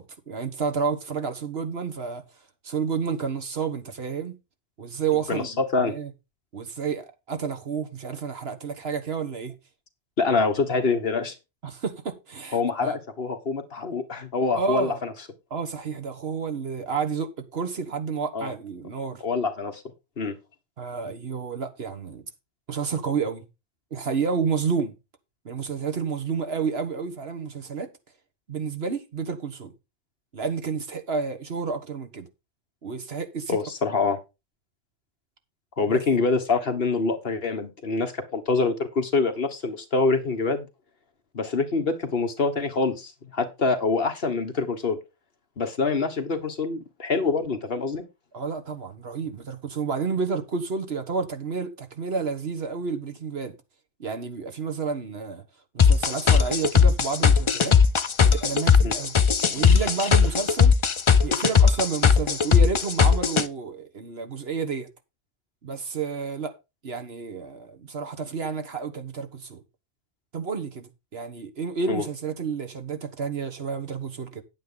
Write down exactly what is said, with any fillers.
يعني انت تقعد تتفرج على سول جودمان، فسول جودمان كان نصاب، انت فاهم، وازاي كان وصل نصاب فعلا. للحياة، وازاي قتل اخوه. مش عارف انا حرقت لك حاجه كده ولا ايه؟ لا انا وصلت الحته دي ما تقلقش. هو ما حرقش اخوه، اخوه مات حروق. هو اخوه ولع في اه نفسه. اه صحيح، ده اخوه هو اللي قعد يزق الكرسي لحد ما وقع اه النار. ولع في نفسه. امم آه، ايوه، لا يعني مسلسل قوي قوي الحقيقه، ومظلوم، من المسلسلات المظلومه قوي قوي قوي في عالم المسلسلات. بالنسبه لي بيتر كول سول، لان كان يستحق آه، شهرة اكتر من كده، ويستحق هو الصيت اكتر الصراحه من كده. اه هو بس بريكنج باد الصراحه خد منه اللقطه جامد. الناس كانت منتظره بيتر كول سول يبقى في نفس مستوى بريكنج باد، بس بريكنج باد كان في مستوى تاني خالص. حتى هو احسن من بيتر كول سول، بس ده ما يمنعش بيتر كول سول حلو برضه. انت فاهم قصدي؟ اه لا طبعا رهيب بيتر كول سول. وبعدين بيتر كول سول يعتبر تكمل تكمله لذيذه قوي لبريكنج باد. يعني بيبقى في مثلا آه، مسلسلات فرعيه كده في بعض المسلسلات بتبقى دمها خفيف قوي، ويجي لك بعد المسلسل يقفلك اصلا من المسلسل، تقول يا ريتهم عملوا الجزئيه ديت. بس آه، لا يعني آه، بصراحه تفريع عنك حق، وكانت بيتر كول سول. طب قول لي كده، يعني ايه ايه هو المسلسلات اللي شدتك تانية شبه بيتر كول سول كده؟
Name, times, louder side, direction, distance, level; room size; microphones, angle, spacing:
voice 1, 0.0-2.2 2.6-4.4 4.8-6.1 6.5-9.5 11.6-13.0 14.5-15.0 15.5-19.2 20.8-22.2 22.7-23.4 23.9-24.9 25.4-27.9 28.5-29.7 30.3-32.3 32.8-33.6 48.3-53.5 54.0-55.4 55.7-57.8 58.2-59.1 59.5-60.8 61.2-64.9 65.6-66.6 66.8-69.6 70.3-74.4, right 5 dB, 65° right, 1.6 m, -30 dB
voice 2, 5.3-5.9 10.2-11.3 12.5-15.1 18.3-18.5 19.2-19.8 20.2-20.3 33.5-34.2 35.8-40.7 41.3-45.0 45.6-48.0 58.8-58.9 71.9-72.0, left 4 dB, 60° left, 1.5 m, -25 dB
sound 1, 55.8-63.4, left 6 dB, 40° left, 0.5 m, -18 dB
9.6 x 9.1 x 3.9 m
omnidirectional pair, 1.2 m